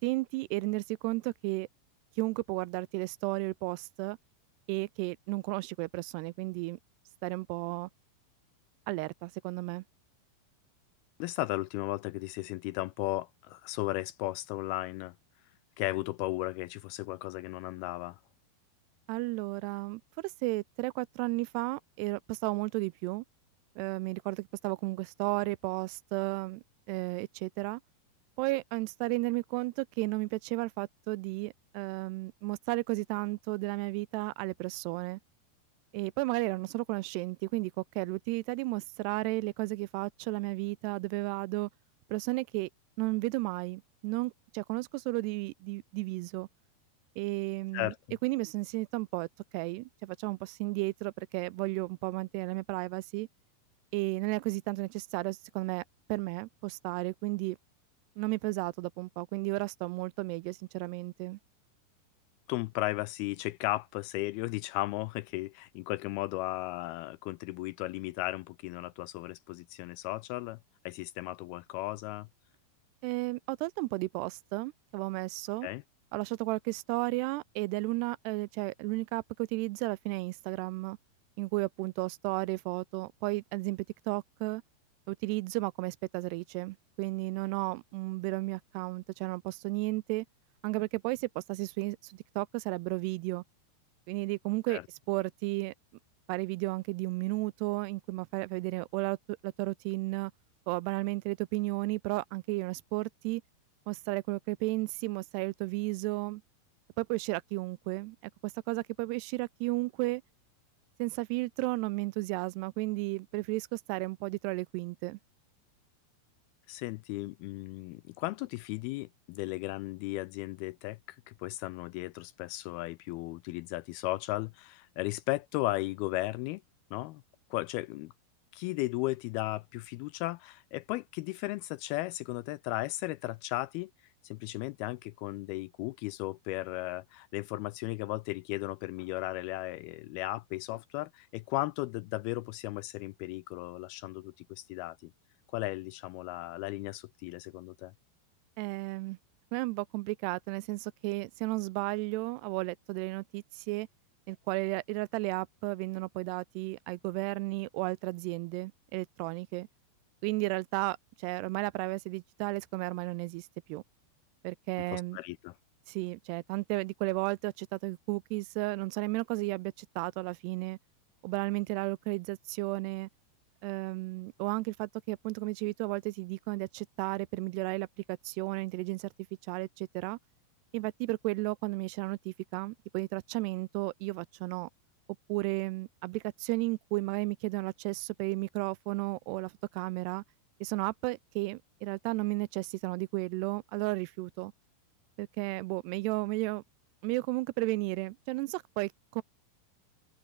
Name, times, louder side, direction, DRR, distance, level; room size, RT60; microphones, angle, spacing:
voice 1, 0.0-1.7 2.2-4.2 4.7-6.8 7.2-7.9 8.9-9.8 19.1-23.2 23.8-27.8 28.4-35.2 35.9-41.7 42.1-42.7 43.0-46.5 47.2-47.9 48.2-49.3 49.5-53.3 53.9-55.8 56.1-57.6 58.2-61.4 73.0-75.7 76.1-81.0 81.4-84.6 85.1-90.3 90.6-93.4 94.1-94.8 95.1-95.7 96.3-100.3 100.7-103.4 103.9-106.4 107.0-108.2 108.4-110.2 111.0-115.2 148.6-149.2 149.5-153.9 154.3-159.7 160.2-163.8 164.4-165.2 165.9-170.8 171.2-173.1 173.6-179.1 179.5-180.2 180.7-184.7 185.3-190.2 190.6-194.5 195.2-196.6 197.0-199.2, right 22 dB, 85° right, 2.6 m, -33 dB
voice 2, 11.2-15.1 15.8-18.2 47.7-48.0 62.5-70.6 70.9-72.3 75.6-75.8 94.7-94.8 116.7-126.6 126.9-127.2 127.5-128.1 128.5-133.9 134.2-145.1 145.5-147.9 164.9-165.5, left 19 dB, 85° left, 2.2 m, -35 dB
open air
omnidirectional pair, 4.8 m